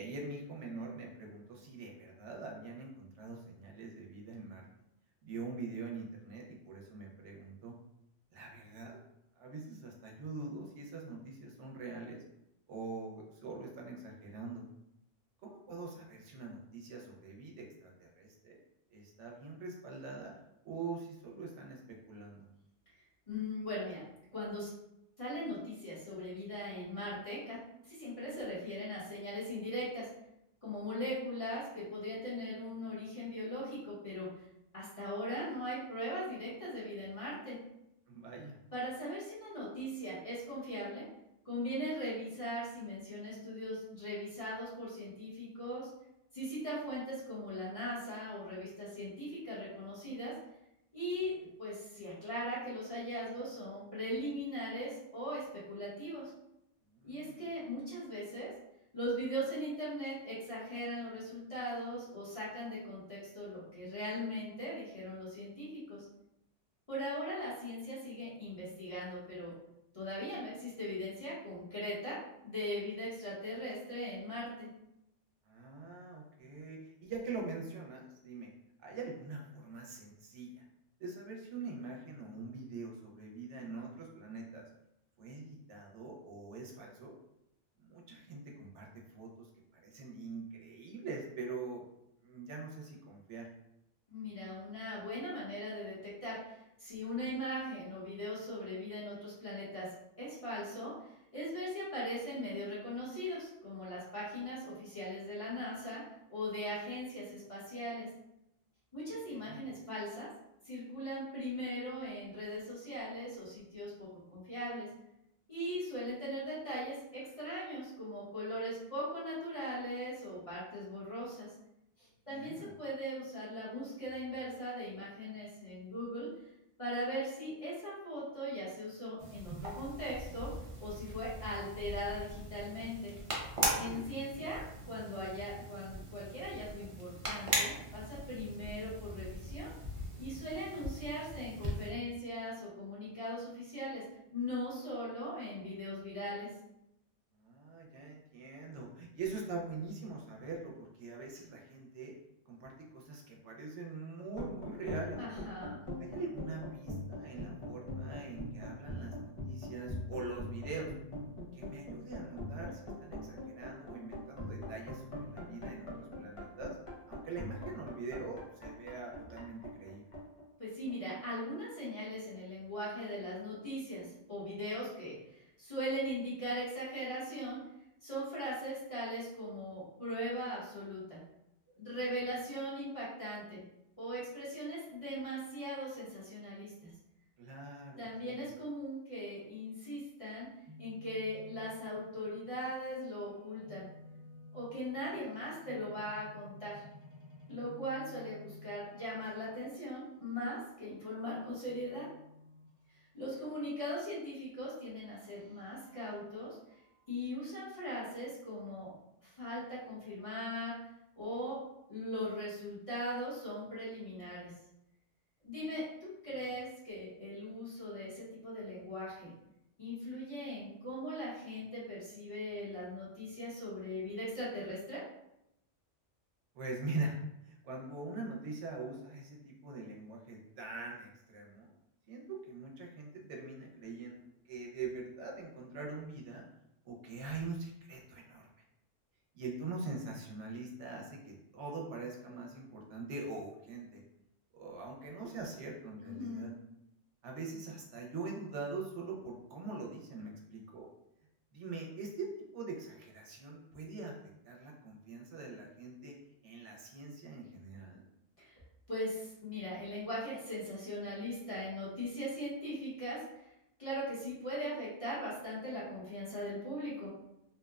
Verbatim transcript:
Ayer mi hijo menor me preguntó si de verdad habían encontrado señales de vida en Marte. Vio un video en internet y por eso me preguntó, ¿la verdad? A veces hasta yo dudo si esas noticias son reales o solo están exagerando. ¿Cómo puedo saber si una noticia sobre vida extraterrestre está bien respaldada o si solo están especulando? Mm, bueno, mira, cuando s- salen noticias sobre vida en Marte, casi siempre se refieren a señales indirectas, como moléculas que podrían tener un origen biológico, pero hasta ahora no hay pruebas directas de vida en Marte. Vaya, Para saber si una noticia es confiable, conviene revisar si menciona estudios revisados por científicos, si cita fuentes como la NASA o revistas científicas reconocidas y pues si aclara que los hallazgos son preliminares o especulativos. Y es mm, que muchas veces los videos en internet exageran los resultados o sacan de contexto lo que realmente dijeron los científicos. Por ahora la ciencia sigue investigando, pero todavía no existe evidencia concreta de vida extraterrestre en Marte. ah, ok. Y ya que lo mencionas, dime, ¿hay alguna forma sencilla de saber si una imagen o un video sobre vida en otros planetas fue editado o es falso? Mucha gente comparte fotos que parecen increíbles, pero mm, ya no sé si confiar. Mira, una buena manera de detectar si una imagen o video sobre vida en otros planetas es falso es ver si aparece en medios reconocidos, como las páginas oficiales de la NASA o de agencias espaciales. Muchas Mm, imágenes falsas circulan primero en redes sociales o sitios poco confiables y suelen tener detalles extraños como colores poco naturales o partes borrosas. También se entiendo. puede usar la búsqueda inversa de imágenes en Google para ver si esa foto ya se usó en otro contexto o si fue alterada digitalmente. En ciencia, cuando haya cuan- cualquier hallazgo importante, pasa primero por revisión y suele anunciarse en conferencias o comunicados oficiales, no solo en videos virales. Ah, ya entiendo. Y eso está buenísimo saberlo, porque a veces la gente comparte cosas que parecen muy, muy reales. Ajá. ¿Hay alguna pista en la forma en que hablan las noticias o los videos que me ayude a notar si están exagerando o inventando detalles sobre la vida en otros planetas, aunque la imagen o el video se vea totalmente creíble? Pues sí, mira, algunas señales en el lenguaje de las noticias o videos que suelen indicar exageración son frases tales como prueba absoluta, revelación impactante o expresiones demasiado sensacionalistas. Claro, También es sí. común que insistan en que las autoridades lo ocultan o que nadie más te lo va a contar, lo cual suele buscar llamar la atención más que informar con seriedad. Los comunicados científicos tienden a ser más cautos y usan frases como falta confirmar o los resultados son preliminares. Dime, ¿tú crees que el uso de ese tipo de lenguaje influye en cómo la gente percibe las noticias sobre vida extraterrestre? Pues mira, cuando una noticia usa ese tipo de lenguaje tan extremo, siento que mucha gente termina creyendo que de verdad encontraron vida o que hay un secreto enorme. Y el tono sensacionalista hace que todo parezca más importante o urgente, o aunque no sea cierto en Ujú. realidad. A veces hasta yo he dudado solo por cómo lo dicen, ¿me explico? Dime, ¿este tipo de exageración puede afectar la confianza de la gente en la ciencia en general? Pues mira, el lenguaje sensacionalista en noticias científicas, claro que sí puede afectar bastante la confianza del público.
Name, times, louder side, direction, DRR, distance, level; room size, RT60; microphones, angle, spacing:
voice 1, 0.0-4.6 5.2-7.7 8.3-9.0 9.4-12.2 12.7-14.6 15.4-18.6 18.9-20.3 20.6-22.5 38.1-38.6 56.9-57.5 75.5-78.5 78.8-80.6 81.0-84.6 85.2-87.2 87.8-89.5 89.7-91.8 92.2-93.5 109.3-109.7 122.3-122.7 133.6-134.4 147.4-152.1 152.5-155.2 156.0-160.9 161.5-166.8 167.1-170.2 187.4-188.5 226.5-227.2 227.4-231.7 232.1-234.2 234.5-236.4 236.8-238.5 239.3-244.0 244.5-246.5 247.2-250.9 251.5-254.1 254.4-256.1 256.4-258.1, right 3 dB, 80° right, 0 dB, 0.9 m, -43 dB
voice 2, 23.3-24.0 24.3-24.7 25.2-30.1 30.6-34.3 34.7-37.6 38.7-41.0 41.4-45.9 46.3-50.3 50.9-56.3 57.0-58.5 58.9-66.1 66.9-69.5 69.9-74.7 94.1-99.9 100.2-106.0 106.3-108.1 108.9-110.3 110.6-114.9 115.5-121.5 122.0-126.3 126.8-130.5 130.8-133.1 133.8-134.6 134.9-139.7 140.2-144.0 144.3-146.5 155.2-155.8 170.6-177.6 178.0-181.2 181.8-183.6 184.0-186.9 188.0-190.5 190.8-193.9 194.5-196.8 197.5-202.1 203.1-206.6 207.1-208.9 209.2-210.7 211.2-211.6 211.9-214.5 215.4-219.3 219.8-225.0 246.0-246.5 258.4-258.6 258.9-263.5 263.8-267.1, equal, 30° left, -9 dB, 0.9 m, -40 dB
untitled light clicker, 129.2-141.9, right 1 dB, 60° right, 0.3 m, -40 dB
sound 1, 154.3-171.2, left 1 dB, 50° left, 0.4 m, -43 dB
sound 2, 190.7-199.7 201.7-203.6 205.1-207.1, left 2 dB, 35° right, 1.0 m, -55 dB
2.8 x 2.1 x 2.3 m, 0.83 s
omnidirectional pair, 1.2 m